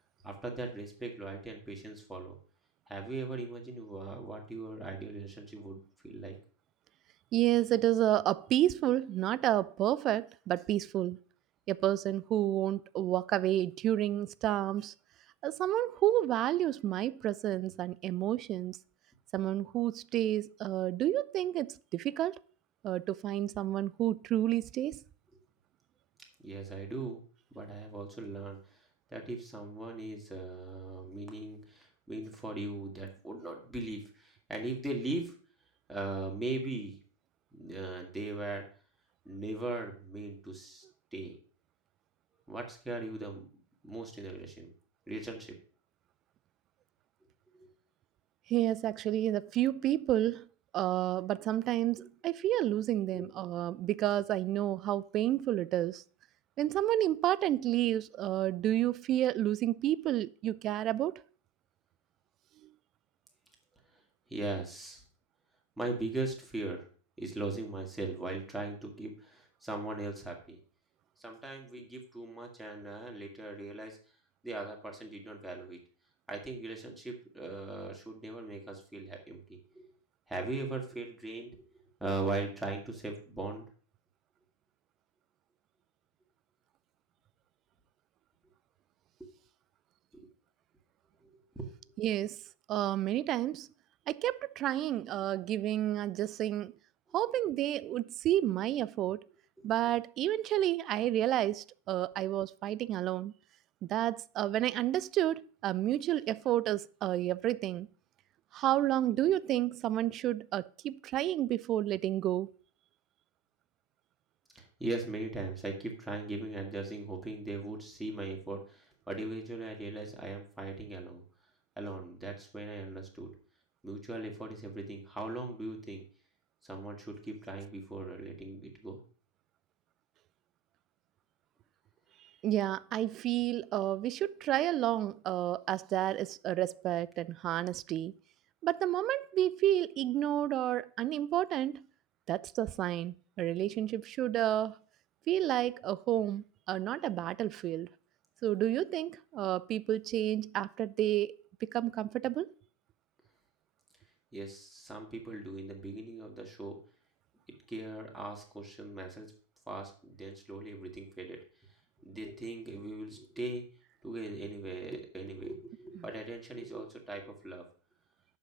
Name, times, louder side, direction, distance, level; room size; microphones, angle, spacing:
voice 1, 0.2-2.4 2.9-6.4 26.4-27.2 27.5-28.6 29.1-35.3 35.9-37.0 37.5-38.6 39.3-40.9 41.1-41.3 42.5-43.5 43.8-44.7 45.1-45.5 47.5-47.7 53.1-53.3 64.3-65.0 65.8-66.8 67.2-70.6 71.2-74.0 74.4-75.8 76.3-79.8 80.3-81.7 82.0-83.6 89.2-89.3 90.1-90.3 91.6-91.7 99.6-99.7 114.5-121.2 121.8-123.3 123.8-126.0 126.6-129.0 154.3-156.8 157.7-159.3 159.7-161.4 162.0-163.6 164.0-167.6, right 2 dB, 5° right, 2.2 m, -39 dB
voice 2, 7.3-11.2 11.7-14.9 15.4-18.8 19.3-22.4 22.8-25.0 48.5-50.5 50.7-56.0 56.6-61.2 92.0-92.4 92.7-93.7 94.1-96.7 97.1-99.2 99.6-103.3 103.8-107.9 108.5-112.5 132.4-138.1 138.6-141.8 142.3-144.8 145.3-147.9 148.4-151.4 151.7-152.5 166.0-166.1, right 13 dB, 35° right, 0.3 m, -30 dB
7.1 x 5.6 x 6.1 m
figure-of-eight pair, 90°, 0 cm